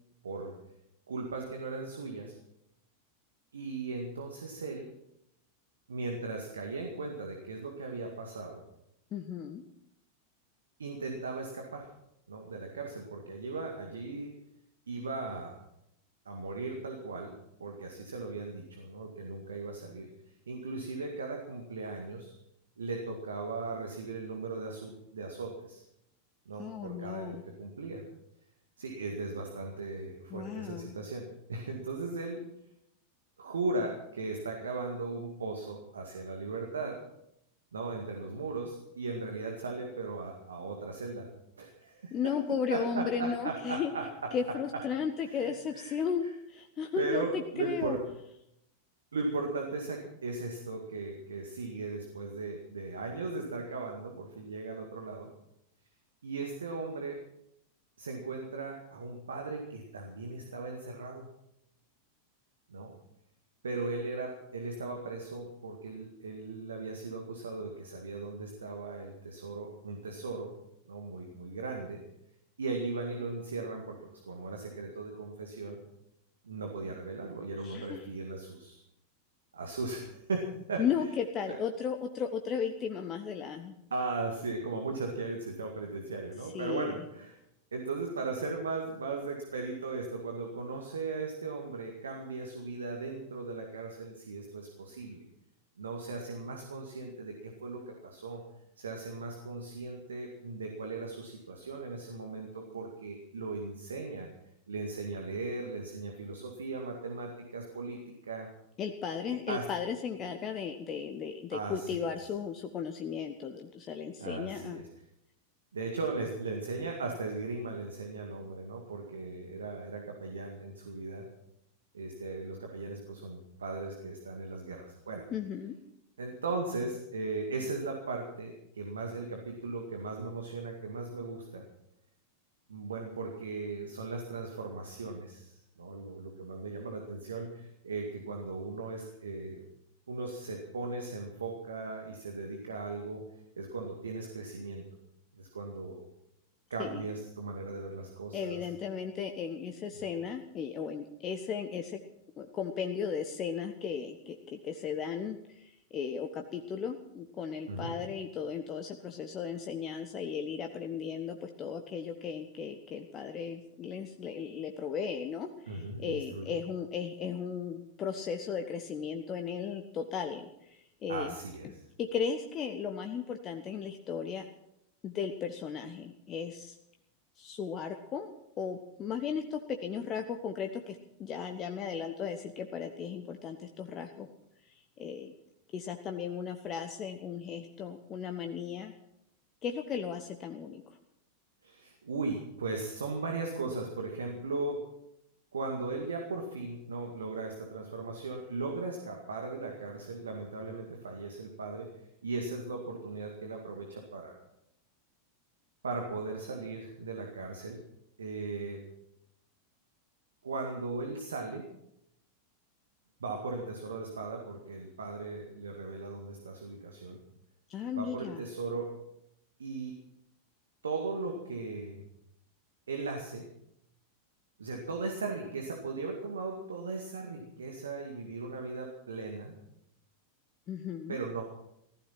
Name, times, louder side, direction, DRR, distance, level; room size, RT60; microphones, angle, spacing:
voice 1, 0.2-0.6 1.1-2.4 3.5-4.9 5.9-8.6 10.8-11.9 12.3-14.3 14.9-15.6 16.3-17.3 17.6-20.1 20.5-22.3 22.8-25.8 26.5-28.0 28.8-32.4 33.4-37.0 37.7-41.3 41.6-42.1 42.7-44.3 45.2-46.0 46.9-48.0 49.1-55.3 56.2-57.2 58.0-61.3 62.7-62.9 63.6-70.5 70.9-72.0 72.6-75.8 76.4-78.8 79.5-80.8 81.5-81.6 83.9-87.4 87.7-95.2 95.8-98.4 98.8-104.3 104.7-108.5 109.5-109.7 111.5-112.1 114.2-114.9 115.7-121.3 121.9-125.2 126.2-131.6 132.7-139.6 140.1-143.2 143.6-144.8 145.3-146.0 146.7-148.7 150.0-150.1 157.7-158.0 165.7-166.6 171.1-171.8 191.6-194.8 195.5-201.9 202.2-204.4 205.8-207.8 208.2-208.8 210.4-211.7 213.2-217.2 217.9-218.9 219.6-220.0 220.8-222.0 222.9-223.5 224.6-229.5 231.1-231.4, right 3 dB, 70° right, 2 dB, 2.1 m, -37 dB
voice 2, 9.1-9.6 26.6-27.4 30.3-31.0 42.1-43.9 44.3-48.0 77.6-78.0 80.8-83.7 86.5-87.0 108.8-114.8 125.3-125.7 146.8-147.0 148.3-152.0 152.4-171.3 172.0-174.5 175.0-176.7 177.4-178.3 178.6-184.3 184.7-185.3 185.7-188.9 189.6-190.8 217.7-218.5 230.7-231.2, left 7 dB, 30° left, 4 dB, 1.1 m, -36 dB
16.0 x 14.5 x 5.9 m, 0.80 s
figure-of-eight pair, 90°, 0 cm